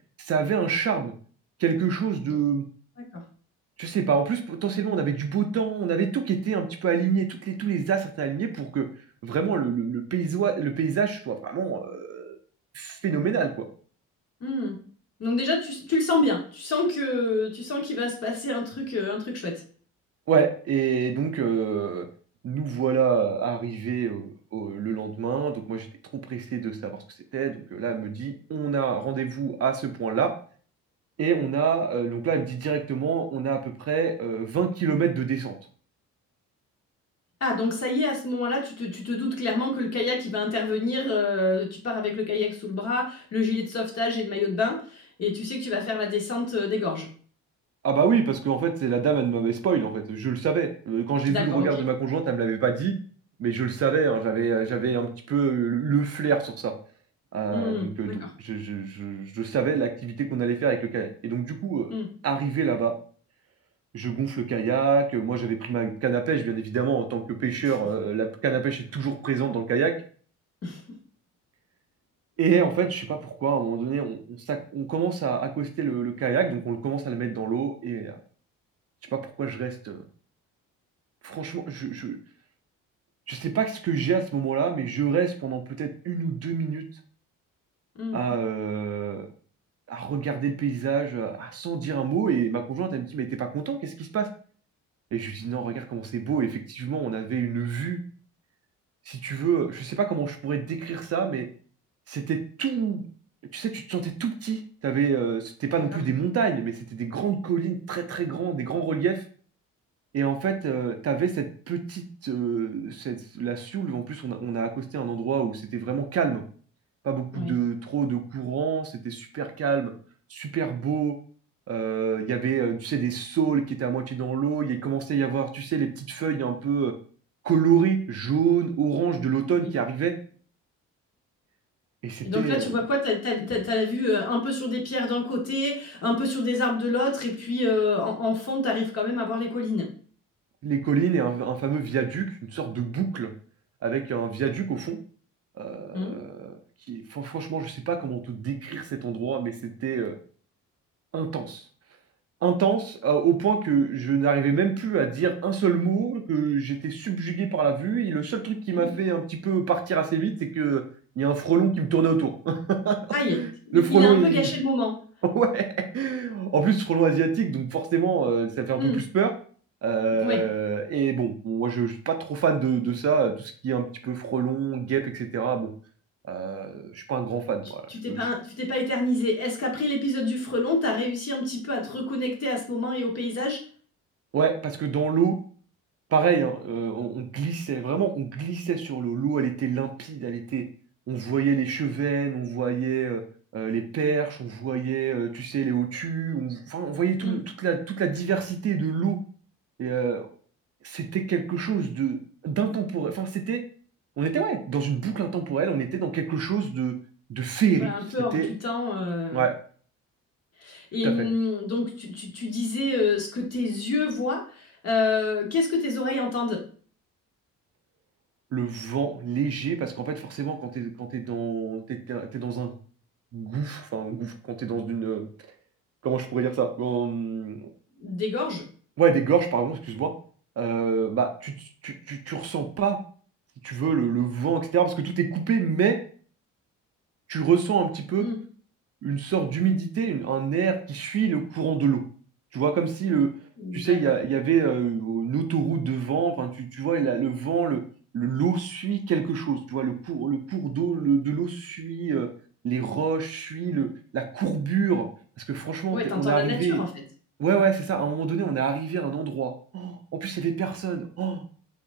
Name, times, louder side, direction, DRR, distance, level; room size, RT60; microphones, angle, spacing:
voice 1, 0.2-1.1 1.6-2.6 3.8-8.9 9.2-12.4 12.7-13.7 20.3-22.1 22.4-25.9 26.3-26.9 27.3-30.3 31.2-35.5 47.8-53.0 53.4-56.7 57.3-61.9 62.2-62.9 63.9-69.9 72.4-78.2 79.1-80.0 81.2-82.2 83.3-86.8 88.1-89.3 89.9-94.3 95.1-98.0 99.1-101.5 102.1-103.0 103.5-109.2 110.1-116.4 117.0-119.9 120.3-121.2 121.7-126.9 127.4-130.1 132.0-132.8 140.6-143.3 143.8-145.0 145.6-146.6 146.9-150.1 151.1-151.6 152.4-160.8 161.2-163.0 163.3-164.5 165.2-169.3 169.8-175.7 176.3-178.3 184.3-185.4 186.1-190.7 191.1-193.2 193.5-199.2 199.8-200.3 200.8-203.6 204.2-206.9 207.3-207.9 208.3-208.5 209.3-209.5 211.0-211.3 218.5-222.7 223.3-225.3 226.0-227.6 229.0-230.1 230.6-233.0 233.6-236.0 237.3-238.3 239.0-242.0 242.5-243.3 243.7-247.8 248.1-252.3 252.6-255.1 255.5-256.8 257.4-261.5, right 7 dB, 45° right, 6 dB, 0.5 m, -26 dB
voice 2, 14.4-14.8 15.2-19.6 37.4-47.1 51.3-51.7 57.5-58.1 61.9-62.1 70.6-70.8 88.0-88.2 105.9-106.0 117.3-117.5 129.5-129.7 132.2-139.9 145.9-146.2 158.7-158.9 163.1-163.4 163.7-164.9 168.8-169.0 170.2-170.4 177.9-183.6 197.2-197.4 207.8-209.4 210.6-216.6 228.0-228.6 238.2-238.4 243.6-244.1 255.9-256.9, left 2 dB, 45° left, 0 dB, 1.0 m, -27 dB
4.5 x 2.4 x 2.5 m, 0.43 s
supercardioid pair, 65°, 34 cm